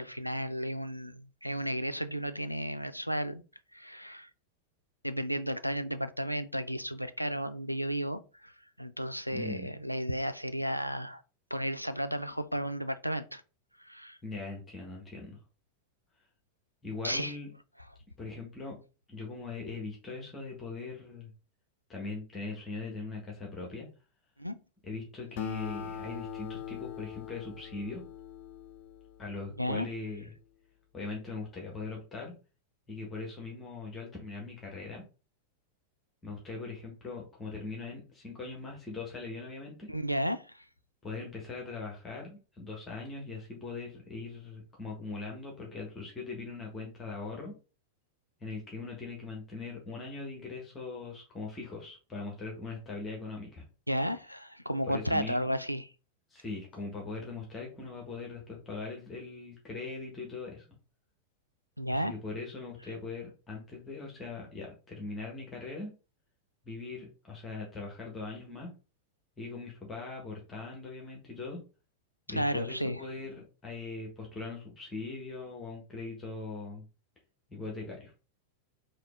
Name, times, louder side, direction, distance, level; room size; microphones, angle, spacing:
voice 1, 0.0-3.4 3.7-4.3 5.0-8.5 8.8-11.2 11.5-13.4 13.8-14.2 17.0-17.3 24.4-24.6 29.6-29.9 39.9-40.5 53.9-55.8 61.8-62.1 72.3-73.0, equal, 90° left, 0.3 m, -33 dB
voice 2, 9.3-9.7 14.2-15.4 16.8-17.5 18.2-18.8 19.1-21.3 21.9-23.9 24.8-28.0 29.2-30.3 30.9-32.3 32.9-35.0 36.2-39.9 41.0-47.5 48.4-53.6 54.9-55.5 56.3-60.7 61.9-65.9 66.6-68.7 69.4-71.6 72.3-76.8 77.5-78.1, left 3 dB, 15° left, 1.3 m, -40 dB
Acoustic guitar, 25.4-30.2, left 8 dB, 50° left, 0.6 m, -42 dB
4.2 x 2.9 x 3.5 m
figure-of-eight pair, 90°, 0 cm